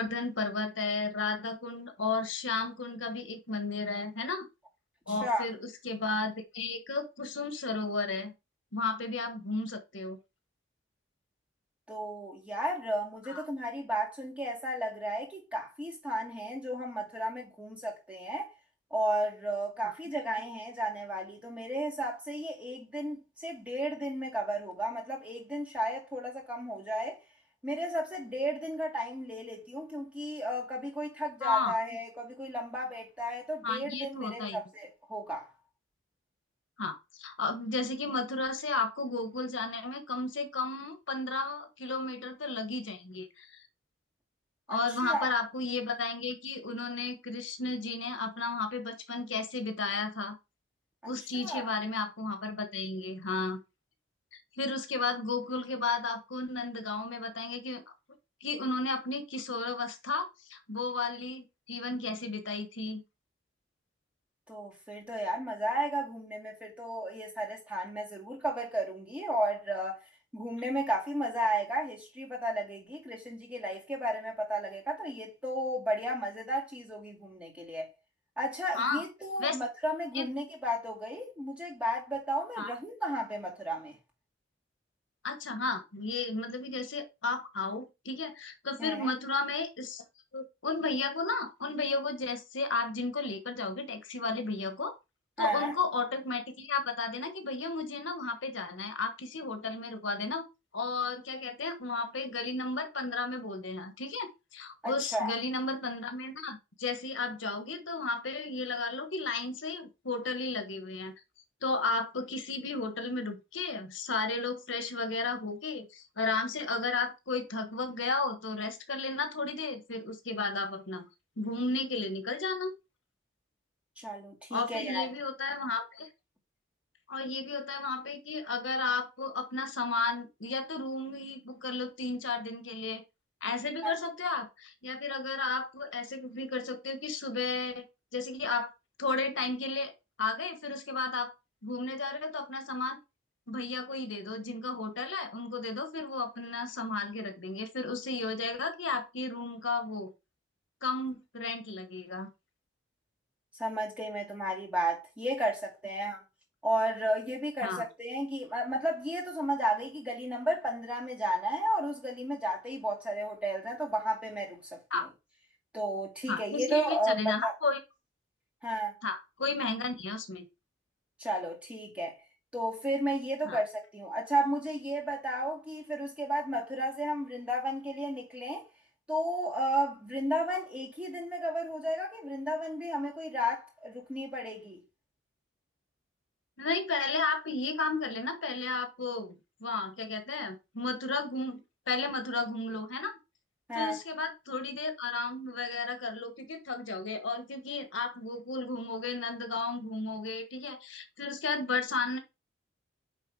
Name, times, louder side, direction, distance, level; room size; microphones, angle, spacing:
voice 1, 0.0-4.4 5.1-8.3 8.7-10.2 13.3-13.4 19.8-19.9 31.4-31.7 33.6-34.6 36.8-43.6 44.7-50.4 51.1-53.6 54.6-57.8 58.4-63.0 78.7-79.0 79.4-79.6 80.1-80.2 82.6-82.7 85.2-90.0 90.3-94.9 95.4-100.4 100.7-111.1 111.6-121.1 121.4-122.7 124.5-126.1 127.1-133.0 133.4-137.8 138.1-138.7 139.0-139.9 140.2-141.3 141.6-143.0 143.5-150.1 150.8-152.3 157.6-157.8 164.9-165.1 166.3-167.8 169.0-170.5 173.4-173.6 186.6-189.3 189.6-191.6 191.9-193.2 193.7-202.2, left 3 dB, 85° left, 1.3 m, -33 dB
voice 2, 5.1-5.5 11.9-18.5 18.9-27.2 27.6-35.5 44.7-45.3 51.0-51.7 64.5-70.0 70.3-77.9 78.4-84.0 88.8-89.1 95.4-95.7 104.8-105.3 124.0-125.1 133.8-133.9 153.6-156.2 156.6-164.8 165.7-167.5 168.6-169.0 171.2-172.2 172.5-178.6 179.1-184.8 193.7-194.0, equal, 5° right, 2.2 m, -33 dB
9.3 x 3.5 x 4.7 m
head